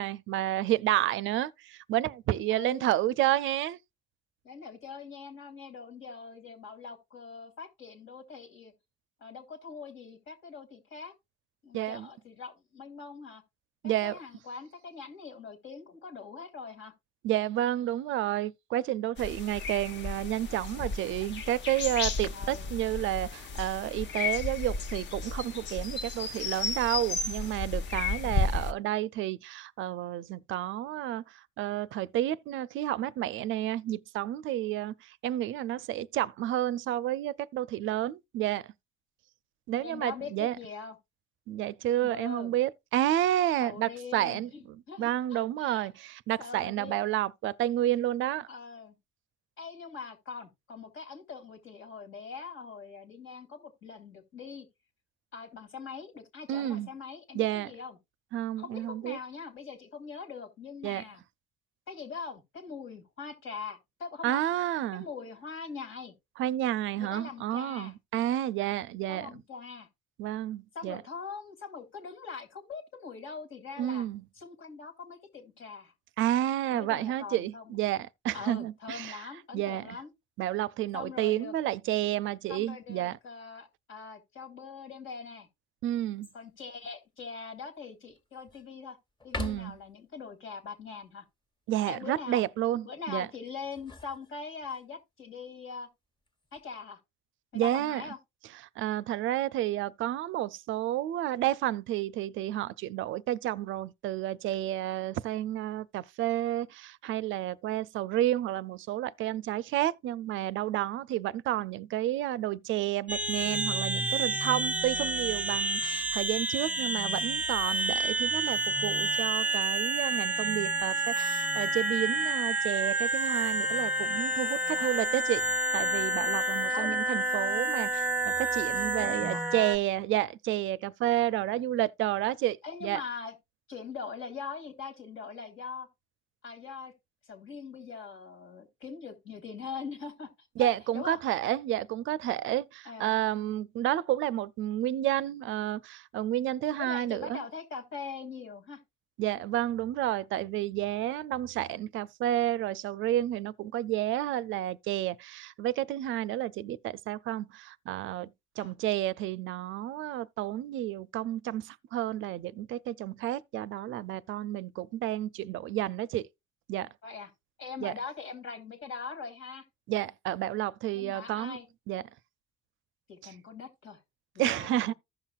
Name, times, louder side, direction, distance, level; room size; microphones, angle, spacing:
voice 1, 0.0-3.8 11.7-12.1 13.8-14.1 17.2-38.7 39.7-40.6 41.5-48.5 56.5-56.9 57.3-57.7 58.3-59.2 60.8-61.0 64.2-65.1 66.4-69.3 70.2-71.0 73.8-74.2 76.2-79.2 79.5-80.0 80.4-83.2 85.8-86.3 89.4-89.8 91.7-93.3 97.5-98.0 98.8-125.5 125.7-133.0 140.6-147.4 149.2-158.3 158.6-166.3 166.7-166.9 167.8-167.9 169.9-171.6 171.9-172.0 173.2-173.3 174.4-174.9, right 13 dB, 75° right, 0.4 m, -30 dB
voice 2, 2.5-2.9 4.4-8.7 9.2-11.1 11.6-13.4 13.8-16.9 22.3-22.7 28.2-28.6 39.8-41.0 42.0-42.5 43.6-45.8 46.4-47.0 48.5-49.0 49.6-54.7 55.3-58.0 58.6-61.2 61.9-64.4 64.9-66.1 67.0-67.9 69.1-69.9 70.7-74.1 74.4-75.9 76.7-77.8 78.3-80.1 80.9-81.5 82.5-85.5 86.3-89.0 89.2-91.2 91.9-92.4 92.8-95.9 96.5-97.0 97.5-98.2 124.8-125.0 126.7-127.0 129.0-129.4 132.6-133.3 133.7-135.9 136.4-136.9 137.3-140.3 140.6-141.2 142.8-143.2 146.8-148.8 158.6-158.7 167.0-167.3 167.6-169.6 170.9-171.7 173.1-174.0 174.3-174.9, left 5 dB, 85° left, 2.2 m, -42 dB
sound 1, 19.2-28.7, left 4 dB, 65° left, 0.8 m, -33 dB
sound 2, 86.2-86.7 87.2-87.3 87.9-88.7 89.2-90.0 93.5-94.8 96.2-96.7, left 2 dB, 25° left, 1.0 m, -42 dB
sound 3, 113.1-129.8, right 2 dB, 10° right, 0.5 m, -29 dB
15.0 x 5.7 x 2.3 m
cardioid pair, 90°, 20 cm